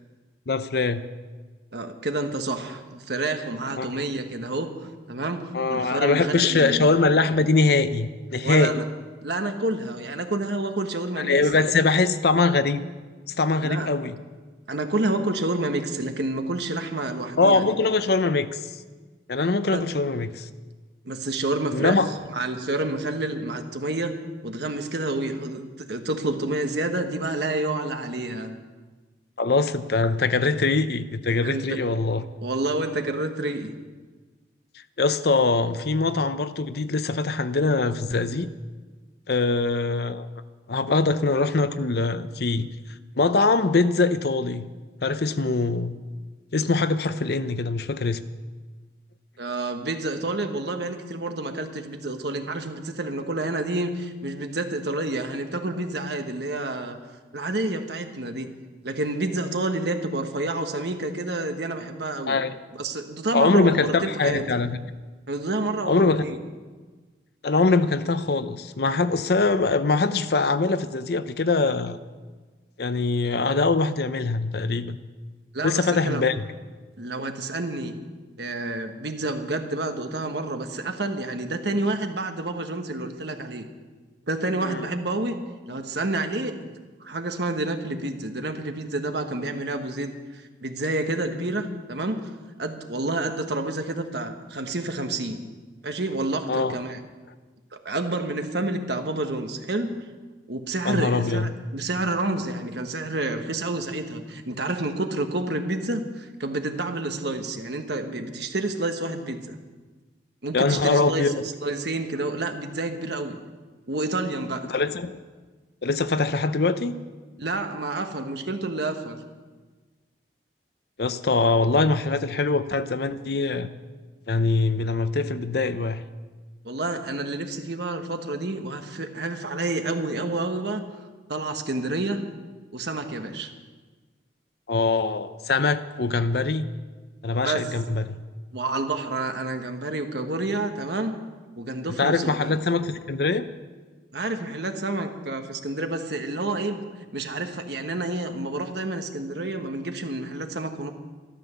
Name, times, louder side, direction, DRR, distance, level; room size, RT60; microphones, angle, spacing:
voice 1, 0.5-1.0 3.8-4.0 5.5-8.8 11.2-12.8 13.4-14.2 17.4-18.6 19.3-20.5 21.7-22.1 29.4-32.2 35.0-38.5 39.3-40.3 40.7-42.7 43.2-44.7 45.0-45.9 46.5-48.2 62.3-62.6 63.3-64.8 65.9-66.3 67.4-72.0 72.8-75.0 75.6-76.3 84.6-84.9 96.5-96.8 100.8-101.5 110.5-111.3 114.7-115.2 115.8-116.9 121.0-123.7 124.3-126.0 134.7-136.7 137.2-138.2 142.0-143.5, left 3 dB, 55° left, 12 dB, 0.6 m, -22 dB
voice 2, 1.7-4.7 5.1-6.8 8.4-8.9 9.2-11.4 13.6-13.9 14.7-17.7 19.7-19.8 21.0-22.0 22.3-24.2 24.4-28.5 31.4-31.8 32.4-33.7 49.4-57.0 57.3-58.6 58.8-62.4 62.7-64.4 65.3-66.4 75.5-76.2 77.0-78.0 78.4-83.7 84.3-85.4 85.7-86.7 87.0-92.2 92.6-95.4 95.8-97.0 97.7-99.9 100.5-109.6 110.4-113.4 113.9-114.7 117.4-119.2 126.6-130.8 131.3-132.2 132.7-133.5 137.4-137.8 138.5-141.1 141.6-142.5 144.1-150.9, right 2 dB, 60° right, 6 dB, 1.3 m, -29 dB
13.0 x 13.0 x 7.0 m, 1.3 s
head